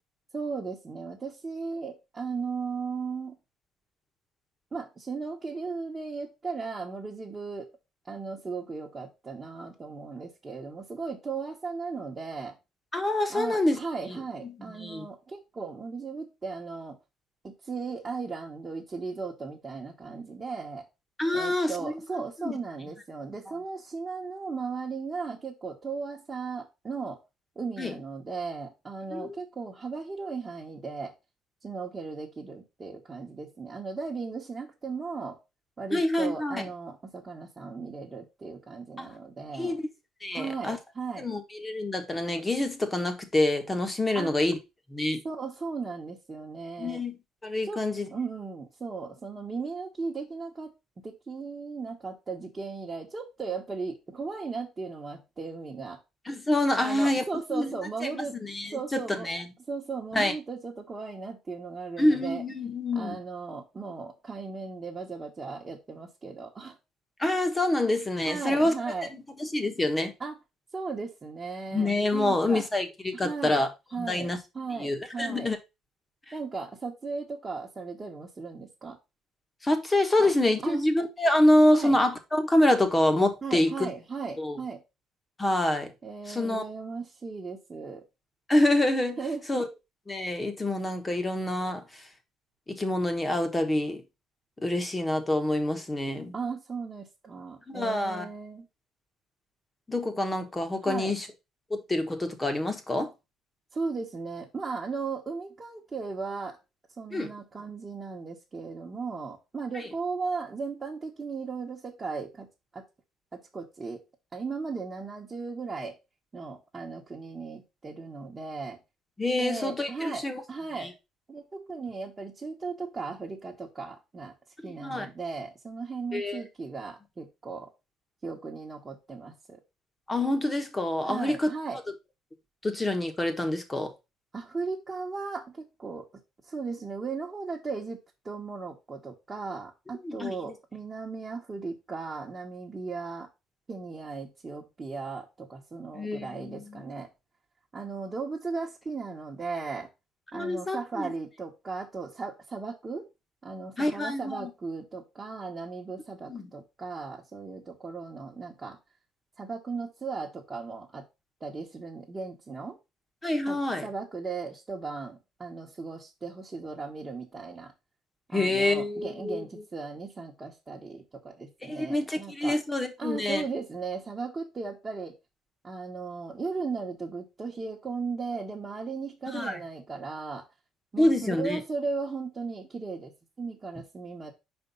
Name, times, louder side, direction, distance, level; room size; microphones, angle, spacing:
voice 1, 0.3-3.4 4.7-7.7 8.1-12.6 13.3-17.0 17.4-20.8 21.3-27.2 27.5-31.1 31.6-35.4 35.8-39.8 40.3-41.3 44.1-44.4 45.2-47.0 47.7-47.8 48.1-50.7 51.0-56.0 56.8-58.4 58.7-59.3 59.7-62.4 62.9-66.8 67.8-68.0 68.3-69.1 70.2-70.4 70.7-72.6 73.1-73.6 73.9-75.5 76.3-79.0 80.2-80.3 80.6-80.8 81.7-82.0 83.4-84.8 86.0-88.0 89.2-89.6 96.3-98.7 100.8-101.1 103.7-106.6 107.0-112.5 112.7-112.9 113.3-114.0 114.3-116.0 116.3-118.8 119.4-120.9 121.3-124.3 124.6-127.7 128.2-129.6 131.0-131.8 134.3-136.1 136.4-138.0 138.2-143.3 143.7-147.1 147.7-149.9 150.3-153.1 153.4-158.8 159.4-161.0 161.4-162.8 163.5-167.7 168.3-172.6 173.0-175.1 175.6-180.4 180.9-184.3, right 4 dB, 25° right, 1.4 m, -36 dB
voice 2, 12.9-13.8 14.1-14.2 14.4-14.5 14.8-15.1 21.2-21.9 22.4-22.6 27.8-27.9 29.1-29.3 35.9-36.6 39.0-39.1 39.6-39.8 40.2-40.8 41.2-44.6 44.9-45.2 46.8-47.2 47.4-48.1 56.3-57.2 57.5-57.7 58.4-59.4 60.1-60.3 62.0-63.2 67.2-68.7 69.4-70.1 71.7-73.7 74.0-74.4 74.8-75.6 79.6-83.9 84.4-84.6 85.4-85.9 86.3-86.6 88.5-89.2 89.5-89.7 90.1-91.8 92.7-94.0 94.6-96.3 97.7-98.3 99.9-101.3 101.7-103.1 107.1-107.3 119.2-120.4 120.8-120.9 124.8-125.1 126.1-126.4 130.1-131.5 132.6-133.9 140.0-140.3 145.9-146.8 150.3-151.1 153.8-154.5 156.3-156.5 163.2-163.9 168.3-169.4 171.6-173.4 179.3-179.6 181.0-181.6, left 1 dB, 15° left, 1.4 m, -26 dB
5.2 x 4.5 x 5.4 m
cardioid pair, 120°, 0 cm